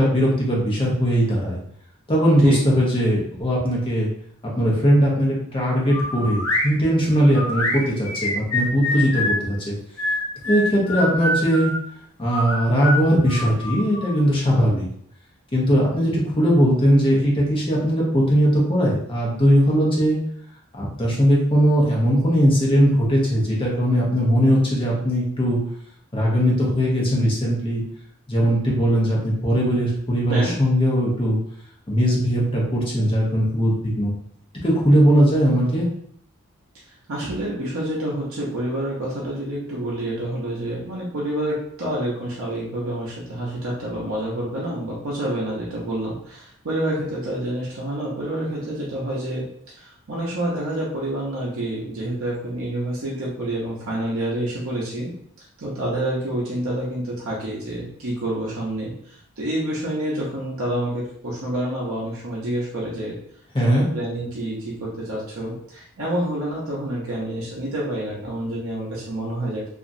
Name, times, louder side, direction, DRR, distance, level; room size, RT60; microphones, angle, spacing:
voice 1, 0.0-1.6 2.1-4.1 4.6-9.7 10.4-11.7 12.2-14.9 15.5-20.2 20.7-25.6 26.1-27.8 28.3-31.4 31.9-34.1 34.6-35.9 63.5-63.9, equal, 25° left, -4 dB, 0.7 m, -19 dB
sound 1, 5.9-6.7 7.3-9.4 10.0-11.8 12.3-14.2, left 1 dB, 70° left, 0.6 m, -25 dB
voice 2, 37.1-49.5 49.8-55.1 55.4-63.1 63.6-69.7, right 1 dB, 65° right, -5 dB, 0.6 m, -28 dB
2.9 x 2.5 x 2.5 m, 0.67 s
head